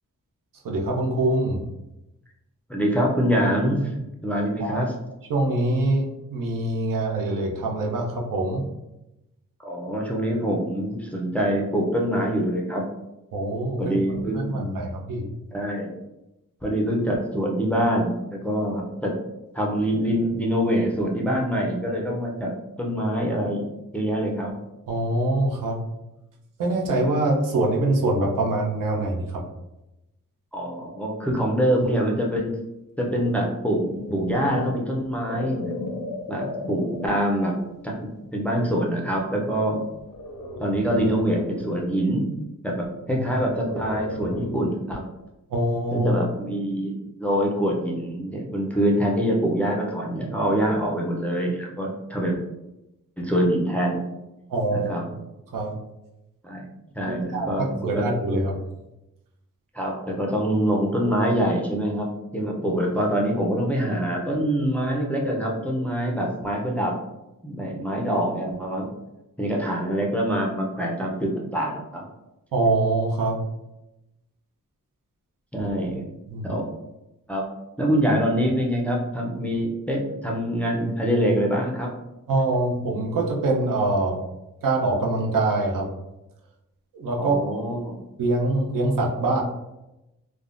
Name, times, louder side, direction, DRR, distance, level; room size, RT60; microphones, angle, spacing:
voice 1, 0.6-1.6 4.6-4.8 5.3-8.6 13.3-15.3 24.9-25.8 26.6-29.4 43.1-43.3 45.5-46.1 54.5-54.9 55.5-55.7 57.3-58.6 72.5-73.4 75.6-75.7 76.3-76.5 82.3-84.2 84.6-85.9 86.9-87.4 88.2-89.4, right 2 dB, 90° right, 0 dB, 0.6 m, -24 dB
voice 2, 2.7-3.9 4.2-4.9 9.6-12.8 13.8-14.8 15.5-15.9 16.6-19.1 19.5-22.5 22.8-23.6 23.9-24.5 30.5-32.5 33.0-35.6 36.3-37.6 37.8-39.8 40.6-42.2 42.6-45.0 45.9-52.4 53.2-54.0 54.7-55.0 56.4-56.6 56.9-58.0 59.7-62.1 62.3-66.9 67.4-68.9 69.4-72.0 75.5-76.1 76.4-76.7 77.3-77.4 77.8-81.9 87.2-88.0, equal, 5° left, -2 dB, 0.3 m, -25 dB
sound 1, 33.7-37.4 38.0-38.3 40.1-41.6 43.3-44.7, left 2 dB, 85° left, 0.5 m, -35 dB
3.4 x 2.0 x 2.4 m, 0.94 s
wide cardioid pair, 140°, 32 cm